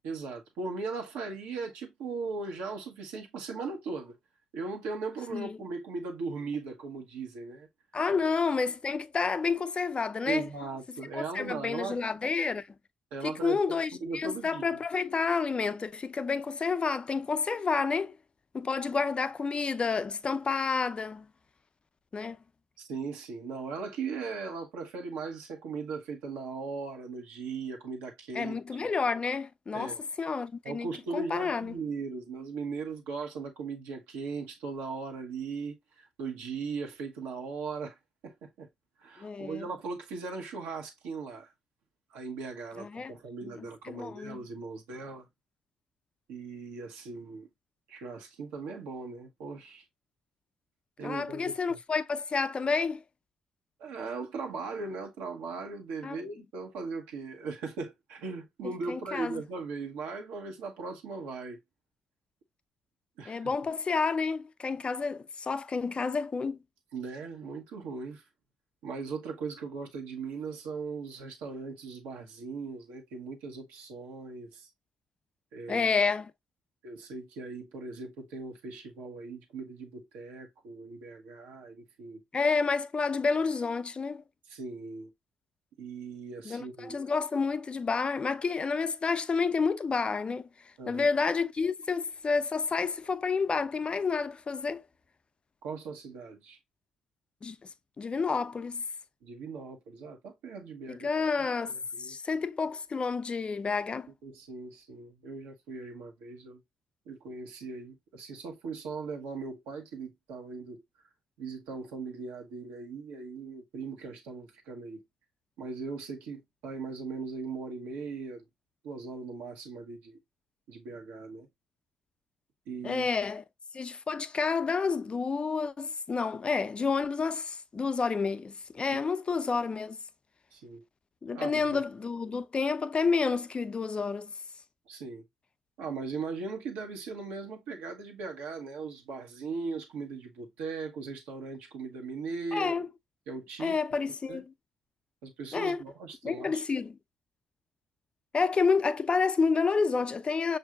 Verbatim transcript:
Exato. Por mim, ela faria, tipo, já o suficiente pra semana toda. Eu não tenho nenhum problema Sim. comer comida dormida, como dizem, né? Ah, não, mas tem que estar bem conservada, né? Se Exato. você Ela conserva não, bem na ela, geladeira, ela fica um, prefere dois comida dias, todo dá para dia. aproveitar o alimento, e fica bem conservado. Tem que conservar, né? Não pode guardar comida destampada, né? Sim, sim. Não, ela que é- ela prefere mais assim, a comida feita na hora, no dia, comida É muito quente. melhor, né? Nossa Senhora, não É tem o nem o que costume já dos comparar, né? mineiros, né? Os mineiros gostam da comidinha quente toda hora ali, no dia, feito na hora. Hoje É, ela falou que fizeram um churrasquinho lá, aí em B H, ela ah, tá com a é? família dela, com É a mãe bom, dela, né? os irmãos dela. E assim, churrasquinho também é bom, né? Poxa, quem não Ah, por que você não gosta? foi passear também? É o trabalho, né? O trabalho, o Ah, dever, então fazer o quê? tem Não que ficar deu em pra ir casa. dessa vez, mas vamos ver se na próxima vai. É bom passear, né? Ficar em casa, só ficar em casa é ruim. Né? Muito ruim. Mas outra coisa que eu gosto aí de Minas são os restaurantes, os barzinhos, né? Tem muitas opções. É, Eu sei que aí, por exemplo, tem um festival aí de comida de boteco em B H, enfim. é mais pro lado de Belo Horizonte, né? Sim. E Belo Horizonte assim, eles gostam muito de bar, mas aqui na minha cidade também tem muito bar, né? Na aham. verdade, aqui você você só sai se for para ir em bar, não tem mais nada para fazer. Qual a sua cidade? Divinópolis. Divinópolis. Ah, tá perto de B H. Fica cento e poucos quilômetros de B H. Sim, sim. Eu já fui aí uma vez, eu, eu conheci aí. Assim, só fui só levar meu pai, que ele estava indo visitar um familiar dele aí, e aí o primo que já estava ficando aí. Mas eu sei que tá aí mais ou menos aí uma hora e meia, duas horas no máximo ali de, de B H, né? E É, se for de carro, dá umas duas. Não, é, de ônibus umas duas horas e meia, assim. É, umas duas horas mesmo. sim. Ah, Dependendo mas, do, do, do tempo, até menos que duas horas. sim. Ah, mas imagino que deve ser no mesma pegada de B H, né? Os barzinhos, comida de boteco, os restaurantes, comida mineira, que é o É, é típico, né? parecido. As pessoas É, bem gostam, acham. parecido. É, aqui, é muito, aqui parece muito Belo Horizonte. Tem a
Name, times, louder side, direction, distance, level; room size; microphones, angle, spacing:
voice 1, 0.0-4.1 4.5-7.7 10.3-12.0 13.1-14.8 22.8-28.6 29.7-30.0 30.6-38.0 38.2-38.7 39.0-41.5 42.1-45.3 46.3-47.5 47.9-49.8 51.0-51.8 53.8-61.6 63.2-63.5 66.9-68.2 68.8-74.7 75.5-75.9 76.8-82.2 84.5-85.1 85.8-87.0 90.8-91.1 95.6-96.6 99.2-101.2 101.7-102.2 104.2-106.6 107.1-110.8 111.4-115.0 115.6-118.4 118.8-120.2 120.7-121.5 122.7-123.1 128.9-129.0 130.5-130.8 131.3-131.8 134.9-135.2 135.8-142.8 143.3-143.8 144.3-144.4 145.2-146.6, right 4 dB, 75° right, 1.0 m, -38 dB
voice 2, 7.9-10.4 11.1-12.7 13.2-18.2 18.5-21.3 22.1-22.4 28.3-31.8 39.2-39.7 42.8-43.1 43.4-44.4 51.0-53.0 56.0-56.2 58.9-59.4 63.3-66.6 75.7-76.3 82.3-84.2 86.4-90.5 90.9-94.8 97.4-97.6 98.0-98.8 100.9-104.1 122.8-123.4 123.7-130.0 131.2-134.3 142.5-142.9 143.6-144.4 145.5-145.8 146.2-147.0 148.3-150.6, left 4 dB, 35° left, 0.5 m, -30 dB
6.4 x 2.6 x 2.3 m
hypercardioid pair, 50°, 3 cm